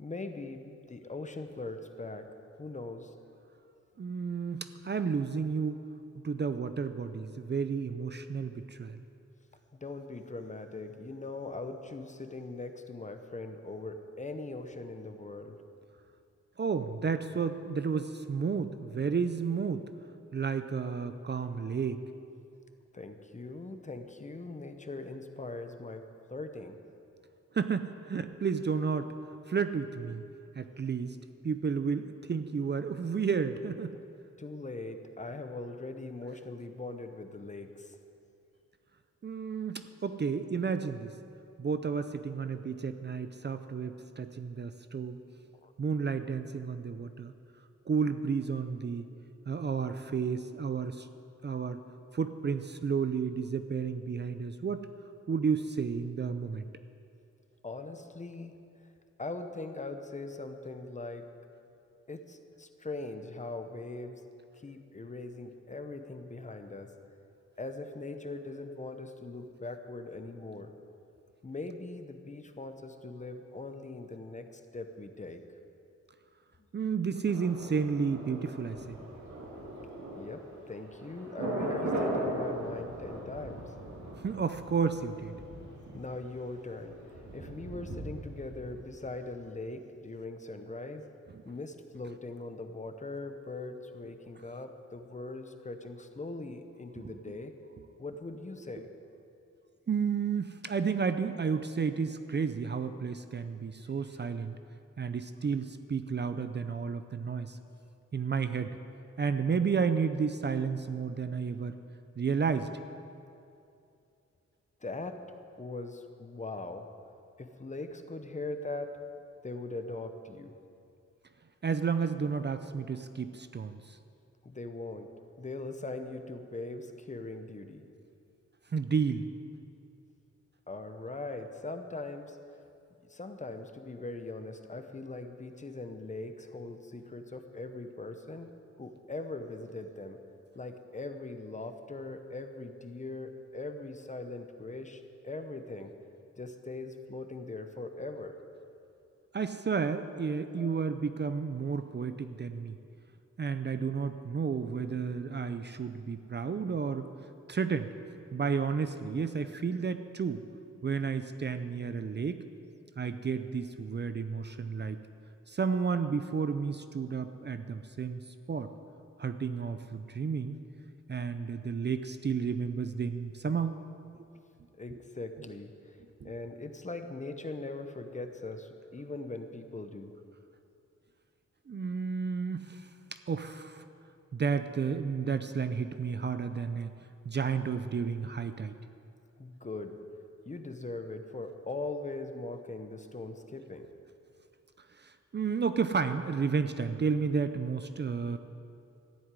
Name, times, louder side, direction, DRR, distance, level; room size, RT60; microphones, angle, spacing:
voice 1, 0.0-3.1 9.7-15.6 22.9-26.8 34.4-38.0 45.6-45.7 57.6-58.6 59.2-61.3 62.1-64.2 64.6-66.9 67.6-70.7 71.4-75.4 80.1-83.8 85.9-91.1 91.5-97.5 98.0-98.9 114.8-115.2 115.6-116.9 117.4-119.0 119.4-120.5 124.4-125.1 125.4-127.9 130.7-132.4 133.1-140.2 140.5-145.9 146.4-148.4 150.5-150.8 174.8-176.0 176.2-180.2 189.4-190.0 190.5-193.9, left 2 dB, 25° left, 7 dB, 0.8 m, -41 dB
voice 2, 4.0-5.8 6.2-9.0 16.6-19.9 20.3-22.0 27.5-29.1 29.5-30.2 30.6-31.2 31.4-34.0 39.2-41.1 41.6-45.2 45.8-47.3 47.9-49.1 49.5-51.1 51.4-51.8 52.1-54.9 55.3-56.7 76.7-79.0 84.2-85.3 97.0-97.2 99.9-104.5 105.0-107.6 108.1-108.8 109.2-111.8 112.2-112.7 121.6-124.0 128.7-129.3 149.3-152.8 153.4-157.1 157.5-157.9 158.3-160.4 160.8-162.4 163.0-165.0 165.5-168.2 168.5-168.7 169.2-170.6 171.1-173.8 174.1-174.2 176.2-176.3 181.7-182.9 183.3-183.8 184.3-186.9 187.3-188.8 195.0-198.4, right 6 dB, 35° right, 10 dB, 0.5 m, -32 dB
Thunder, 77.3-89.1 89.4-89.5, right 1 dB, 75° right, 2.8 m, -39 dB
13.5 x 7.8 x 9.6 m, 2.6 s
wide cardioid pair, 160°, 29 cm